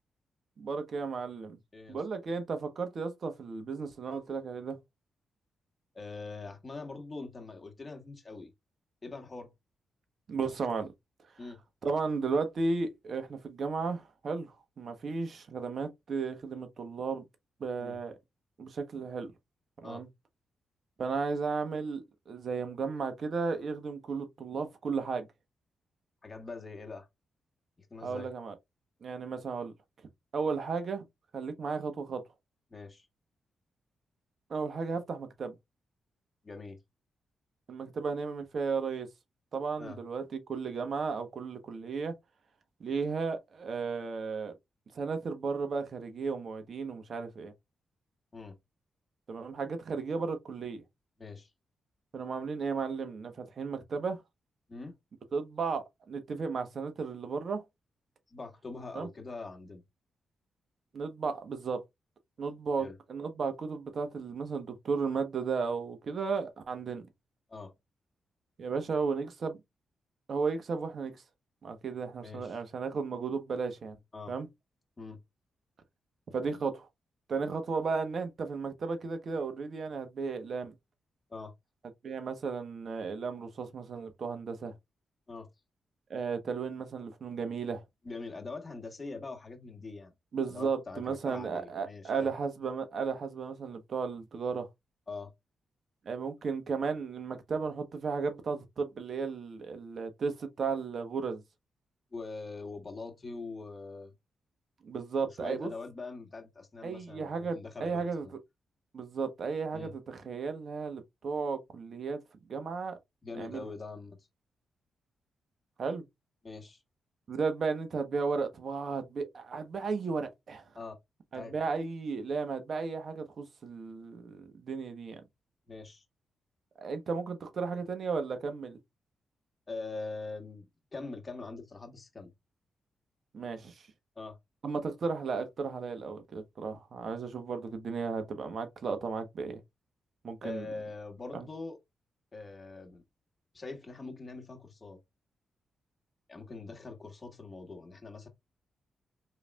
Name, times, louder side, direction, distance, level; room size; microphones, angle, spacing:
voice 1, 0.6-1.6 1.9-4.8 10.3-10.9 11.8-17.2 17.6-18.1 18.6-19.3 19.8-20.1 21.0-25.3 28.0-28.5 29.0-29.7 30.3-31.1 31.3-32.2 34.5-35.5 37.7-39.1 39.5-42.1 42.8-44.5 44.9-47.5 49.3-50.8 52.1-54.2 55.3-57.6 58.9-59.1 60.9-61.8 62.4-67.0 68.6-69.6 70.3-71.2 71.6-73.9 74.3-74.5 76.3-76.9 77.3-80.7 82.0-84.7 86.1-87.8 90.3-94.7 96.0-101.4 104.8-105.7 106.8-108.3 108.9-112.2 112.5-113.0 113.3-113.6 115.8-116.0 117.3-120.6 121.3-125.2 126.8-128.8 133.3-133.9 134.6-139.6 140.2-140.7 141.3-141.5, right 5 dB, 60° right, 1.2 m, -34 dB
voice 2, 5.9-8.5 9.0-9.5 11.4-11.6 17.8-18.0 19.8-20.0 26.2-27.1 27.9-28.3 32.7-33.1 36.4-36.8 39.8-40.0 48.3-48.6 51.2-51.5 54.7-55.0 58.3-59.8 62.8-62.9 67.5-67.7 72.2-72.6 74.1-74.3 75.0-75.2 81.3-81.5 85.3-85.5 88.0-90.1 90.5-92.3 95.1-95.3 102.1-104.1 105.4-108.3 109.7-109.9 113.2-114.2 116.4-116.8 120.7-120.9 121.3-121.5 125.7-126.0 129.7-132.3 134.1-134.4 140.4-141.8 142.3-143.0 143.5-145.0 146.3-148.3, left 3 dB, 35° left, 1.7 m, -43 dB
4.6 x 3.4 x 2.4 m
supercardioid pair, 55°, 0 cm